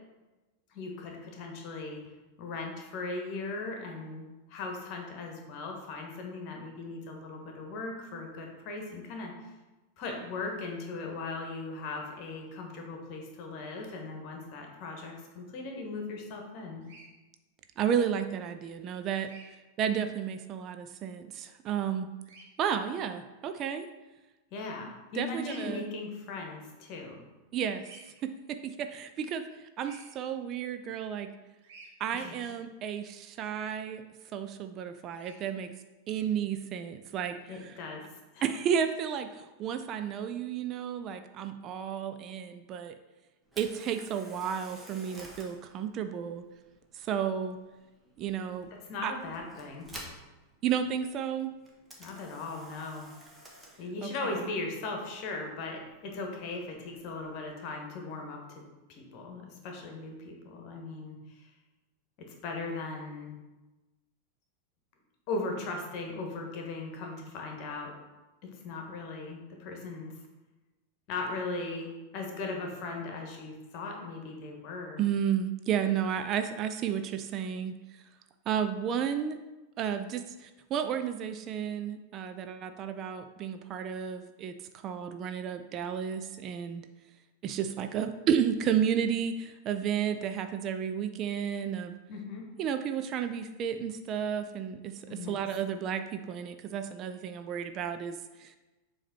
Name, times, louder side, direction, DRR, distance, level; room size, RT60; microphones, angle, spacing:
voice 1, 0.7-2.0 2.4-9.3 10.0-16.8 24.5-27.2 32.1-32.5 37.5-38.0 38.3-38.4 48.9-49.9 52.0-53.1 53.8-58.6 58.9-61.5 62.2-63.3 65.3-67.9 68.4-70.1 71.1-75.0 92.1-92.5 95.1-95.4, left 3 dB, 40° left, 2 dB, 1.3 m, -38 dB
Bird vocalization bird call bird song, 16.8-17.1 19.2-19.5 22.2-22.4 25.4-25.7 27.8-28.0 29.8-30.0 31.6-31.9 35.1-35.4, right 3 dB, 55° right, 1.4 m, -51 dB
voice 2, 17.8-19.3 19.8-22.1 22.6-23.9 25.1-25.9 27.5-27.9 28.2-31.3 32.0-34.0 34.3-35.7 36.1-37.8 38.4-42.9 43.6-46.4 46.9-47.6 48.2-48.7 49.0-49.1 50.6-51.5 54.0-54.3 75.0-78.0 78.5-79.4 79.8-84.5 84.8-86.9 87.4-91.9 92.6-98.6, right 8 dB, 35° right, 8 dB, 0.4 m, -32 dB
Camera, 43.4-57.5, right 1 dB, 10° right, 1.2 m, -53 dB
7.2 x 3.2 x 4.3 m, 1.1 s
figure-of-eight pair, 90°, 0 cm